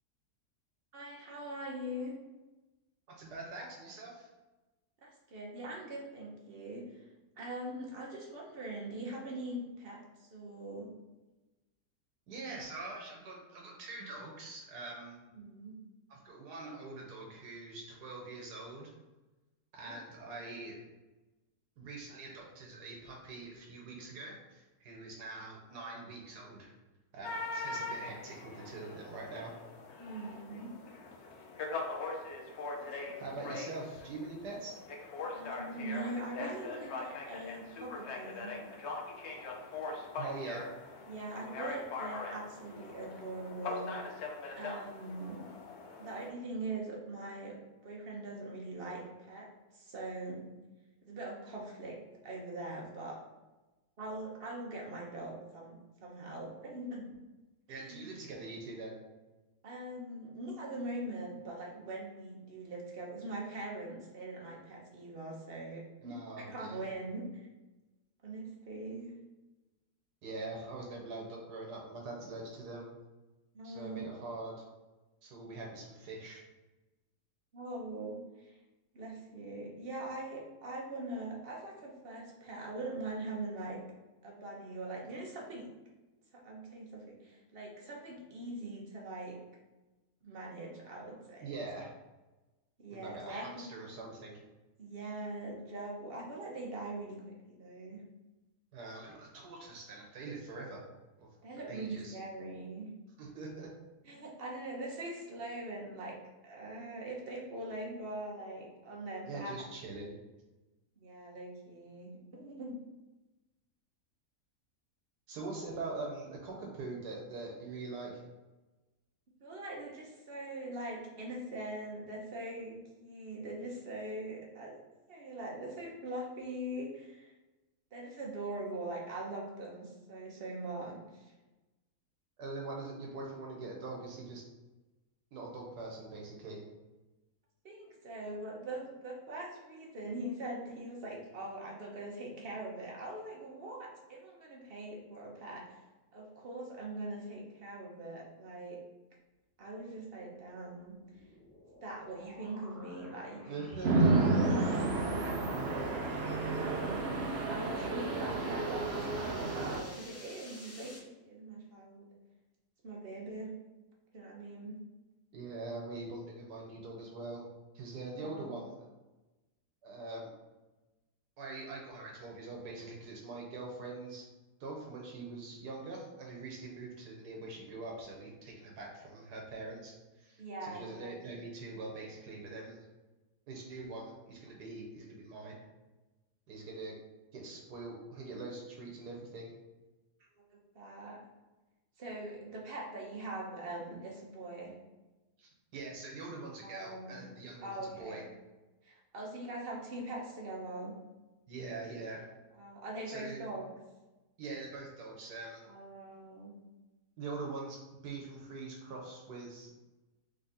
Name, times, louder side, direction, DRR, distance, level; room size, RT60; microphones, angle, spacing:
voice 1, 0.9-2.1 5.0-7.0 7.4-10.9 12.5-12.6 15.3-15.8 19.8-20.0 30.0-30.7 32.8-33.4 35.3-38.6 41.1-43.9 44.6-45.4 46.0-49.5 49.7-50.5 51.1-52.0 52.2-53.2 54.0-57.1 57.7-58.1 59.6-67.5 68.2-69.1 73.5-74.1 77.5-78.6 78.9-83.8 84.2-85.7 86.3-89.4 90.2-91.5 92.8-93.7 94.8-98.0 101.4-102.9 104.0-106.2 106.4-109.6 111.0-112.8 119.4-124.7 125.1-127.3 127.9-131.3 137.6-145.8 146.1-148.8 149.6-151.0 151.8-153.9 154.5-162.1 162.8-163.5 164.1-164.8 168.2-168.6 180.4-181.1 190.7-191.2 192.0-194.7 196.6-197.2 197.6-198.3 198.8-200.9 202.6-203.7 205.7-206.5, right 2 dB, 40° right, -3 dB, 1.0 m, -42 dB
voice 2, 3.1-4.3 12.3-15.2 16.1-18.9 19.7-20.8 21.8-26.7 27.1-29.5 33.2-34.8 40.2-40.6 57.7-59.0 66.0-66.8 70.2-72.9 73.6-74.6 75.2-76.4 91.4-91.9 92.9-94.4 98.7-100.8 101.2-101.3 101.7-102.2 103.2-103.7 109.3-110.2 115.3-118.2 132.4-134.4 135.3-136.6 153.4-154.3 165.3-167.5 167.7-168.8 169.8-170.3 171.4-174.3 174.6-182.9 183.5-185.5 186.5-187.0 187.3-189.5 195.4-198.2 201.5-202.3 203.1-203.5 204.4-205.7 207.2-209.7, right 3 dB, 85° right, -1 dB, 1.4 m, -43 dB
sound 1, 27.2-46.3, left 3 dB, 60° left, 0.8 m, -42 dB
sound 2, 150.5-161.0, left 1 dB, 20° left, 0.4 m, -52 dB
Chatter / Traffic noise roadway noise / Train, 153.8-159.8, right 3 dB, 60° right, 0.7 m, -30 dB
4.0 x 3.3 x 4.0 m, 1.1 s
omnidirectional pair, 1.7 m